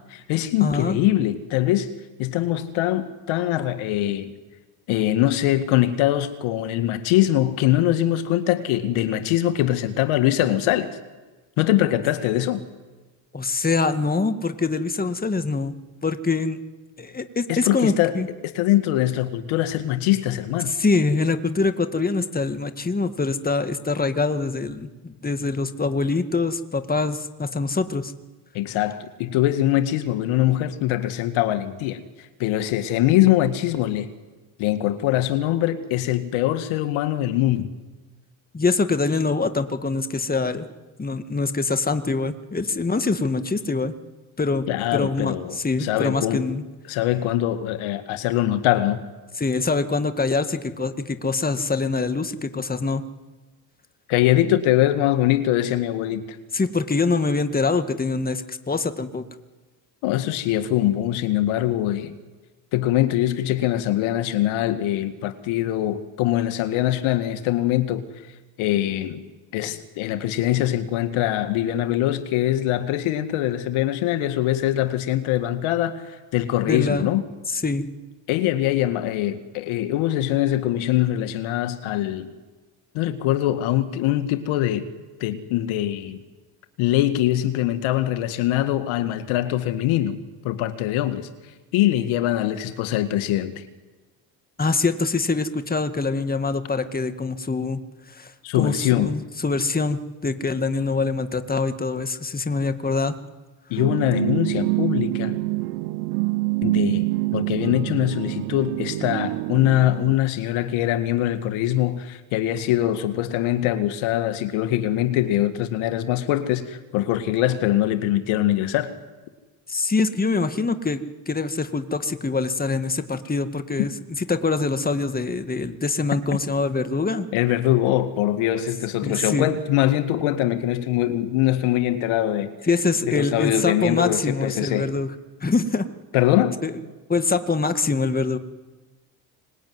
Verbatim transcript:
Es Ajá. increíble, tal vez estamos tan, tan, arra- eh, eh, no sé, conectados con el machismo que no nos dimos cuenta que, del machismo que presentaba Luisa González. ¿No te percataste de eso? O sea, no, porque de Luisa González no, porque e- es, Es es porque como está, que, está dentro de nuestra cultura ser machistas, hermano. sí, en la cultura ecuatoriana está el machismo, pero está, está arraigado desde, el- desde los abuelitos, papás, hasta nosotros. Exacto. Y tú ves un machismo en una mujer representa valentía, pero ese, ese mismo machismo le, le incorpora a su nombre, es el peor ser humano del mundo. Y eso que Daniel Noboa tampoco no es que sea, no, no es que sea santo igual. El, el man sí es full machista igual, pero, pero Claro, ma- pero sí, pero sabe más que, cómo, sabe cuándo eh, hacerlo notar, ¿no? sí, él sabe cuándo callarse y qué, co- y qué cosas salen a la luz y qué cosas no. Calladito te ves más bonito, decía mi abuelita. Sí, porque yo no me había enterado que tenía una ex esposa tampoco. No, eso sí ya fue un boom, sin embargo, eh, te comento, yo escuché que en la Asamblea Nacional eh, el partido, como en la Asamblea Nacional en este momento, eh, es, en la presidencia se encuentra Viviana Veloz, que es la presidenta de la Asamblea Nacional y a su vez es la presidenta de bancada del De correísmo, la, ¿no? sí, Ella había llamado, hubo sesiones de comisiones relacionadas al, no recuerdo, a un, ti- un tipo de, de, de ley que ellos implementaban relacionado al maltrato femenino por parte de hombres y le llevan a la ex esposa del presidente. ah, cierto, sí se había escuchado que le habían llamado para que dé como su, Su como su, versión. su versión de que el Daniel Noboa le maltrataba y todo eso. Sí, sí me había acordado. Y hubo una denuncia pública de, porque habían hecho una solicitud, esta, una, una señora que era miembro del correísmo y había sido supuestamente abusada psicológicamente de otras maneras más fuertes por Jorge Glass, pero no le permitieron ingresar. Sí, es que yo me imagino que, que debe ser full tóxico igual estar en ese partido, porque si te acuerdas de los audios de, de, de ese man, ¿cómo se llamaba? Verduga. El verdugo, oh, por Dios, este es otro show. Cuen- Sí, Más bien tú cuéntame que no estoy muy, no estoy muy enterado sí, de, ese es de los el, el audios de sapo miembros del máximo, es el C P C C. Verduga. ¿Perdona? Sí, fue el sapo máximo el Verduga.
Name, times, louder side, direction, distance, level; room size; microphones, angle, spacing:
voice 1, 0.1-1.9 2.2-4.3 4.9-10.9 11.6-12.6 17.5-18.2 18.4-20.7 28.5-32.0 32.4-34.1 34.6-37.7 44.7-46.4 46.9-49.0 54.1-56.4 60.0-62.1 62.7-68.1 68.6-69.2 69.5-77.2 78.3-82.3 82.9-84.9 85.2-86.2 86.8-91.3 91.7-93.6 98.4-99.1 103.7-105.4 106.6-119.0 127.3-132.5 133.1-134.9 136.1-136.6, left 13 dB, 75° left, 2.0 m, -22 dB
voice 2, 0.6-1.0 13.3-16.6 17.0-18.3 20.7-28.1 38.5-40.7 41.0-43.9 44.4-44.7 44.9-46.6 49.4-53.0 56.5-59.3 76.7-77.1 77.5-77.9 94.6-97.8 98.1-103.2 119.7-123.9 124.2-127.3 129.0-129.5 132.7-135.1 135.4-135.9 136.6-136.8 137.1-138.4, left 3 dB, 20° left, 2.1 m, -24 dB
sound 1, 103.8-110.1, right 22 dB, 90° right, 0.9 m, -26 dB
25.0 x 20.0 x 9.6 m
supercardioid pair, 85°, 49 cm